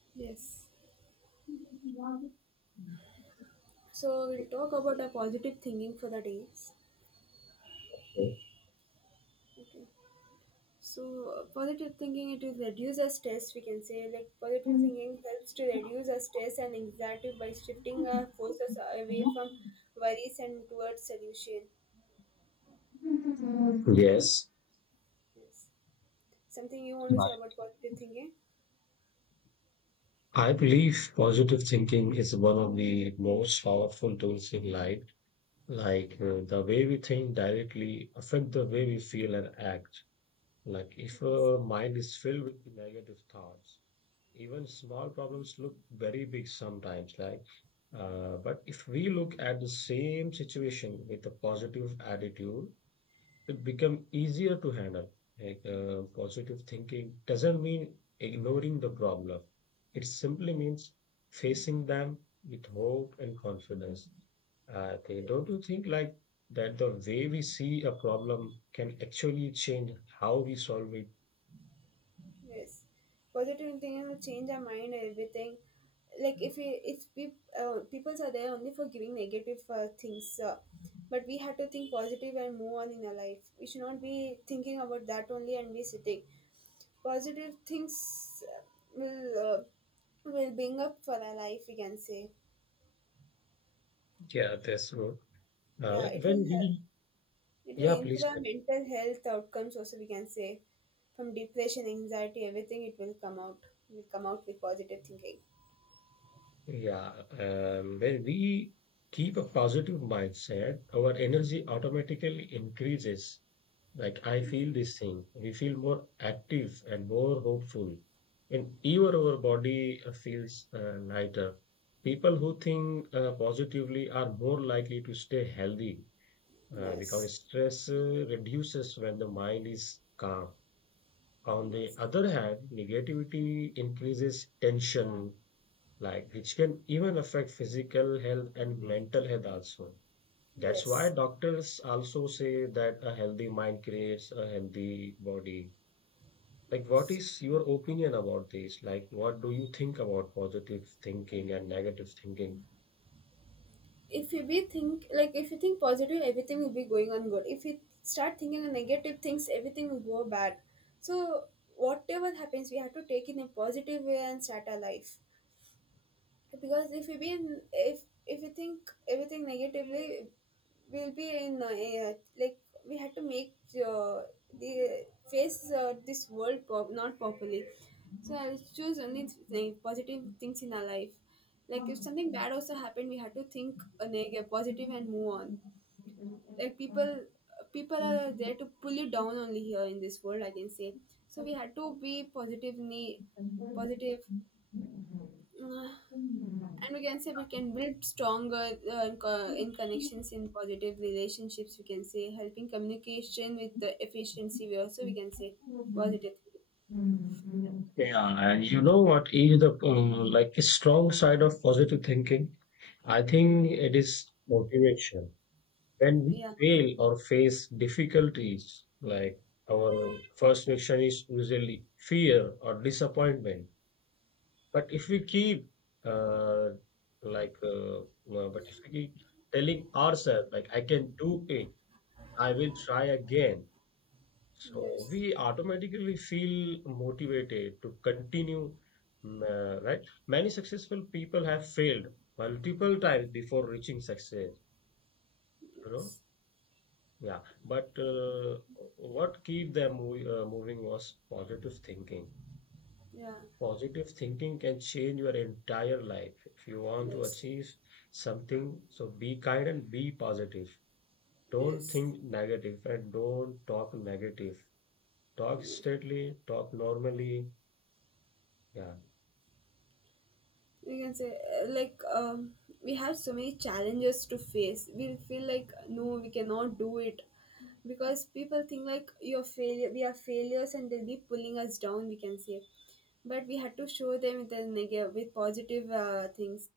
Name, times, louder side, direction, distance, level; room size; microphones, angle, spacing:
voice 1, 0.2-0.6 2.9-3.5 3.8-6.7 7.3-8.2 9.5-9.9 10.2-10.4 10.8-19.5 20.0-21.7 25.4-25.5 26.5-28.3 60.6-60.7 61.5-61.6 65.2-65.3 71.6-71.7 72.2-72.7 73.3-75.6 76.1-80.6 81.1-86.2 87.0-88.6 88.9-89.6 90.2-92.3 95.8-96.6 97.7-100.6 101.2-103.6 103.9-105.4 105.9-106.5 114.4-114.6 126.7-127.3 131.6-131.8 140.6-140.8 146.7-146.8 154.1-157.8 158.1-160.6 161.0-161.5 161.8-165.1 166.5-168.0 168.3-168.8 169.1-170.3 170.9-172.5 172.8-177.9 178.2-181.1 181.7-183.7 184.0-185.5 186.6-187.3 187.7-190.9 191.4-193.2 193.8-194.2 195.5-196.1 196.8-205.5 205.9-206.3 216.3-216.5 219.9-220.2 228.6-228.7 232.2-232.4 232.7-232.8 234.6-235.1 245.8-246.1 252.3-252.6 253.1-253.5 257.0-257.3 261.6-261.9 265.6-265.8 270.9-272.5 272.8-277.1 277.4-283.0 283.2-286.6, right 2 dB, 20° right, 0.4 m, -37 dB
voice 2, 1.5-2.3 2.8-3.0 8.1-8.4 14.7-14.9 17.9-18.2 19.1-19.3 23.0-24.4 27.1-27.4 30.3-35.0 35.7-40.0 40.7-43.6 44.4-47.6 47.9-52.7 53.5-55.1 55.4-57.9 58.2-59.4 59.9-60.9 61.3-62.2 62.4-64.0 64.7-66.1 66.5-71.0 81.0-81.1 94.3-95.1 95.8-96.8 97.8-98.2 106.7-108.7 109.1-113.4 113.9-118.0 118.5-121.5 122.0-126.0 126.7-130.5 131.4-135.3 136.0-139.9 140.6-145.7 146.7-152.6 178.1-178.4 179.1-179.6 180.2-180.3 181.7-182.4 184.8-184.9 185.5-185.6 186.1-186.6 186.9-187.0 188.0-188.5 191.4-191.5 193.4-193.9 194.3-194.4 194.7-195.4 196.1-196.9 199.5-199.6 199.9-200.1 204.5-204.6 205.0-205.1 205.6-206.2 206.9-212.5 212.8-215.3 216.0-219.3 219.7-223.7 224.7-225.6 226.0-226.8 227.2-229.1 229.5-231.7 232.3-233.6 234.6-238.8 239.2-242.1 242.4-244.5 245.8-246.1 247.2-252.3 253.6-256.3 256.7-260.7 261.5-264.6 265.4-267.5 268.7-269.0 277.6-277.7, left 7 dB, 40° left, 0.5 m, -31 dB
3.3 x 2.3 x 2.6 m
cardioid pair, 90°, 30 cm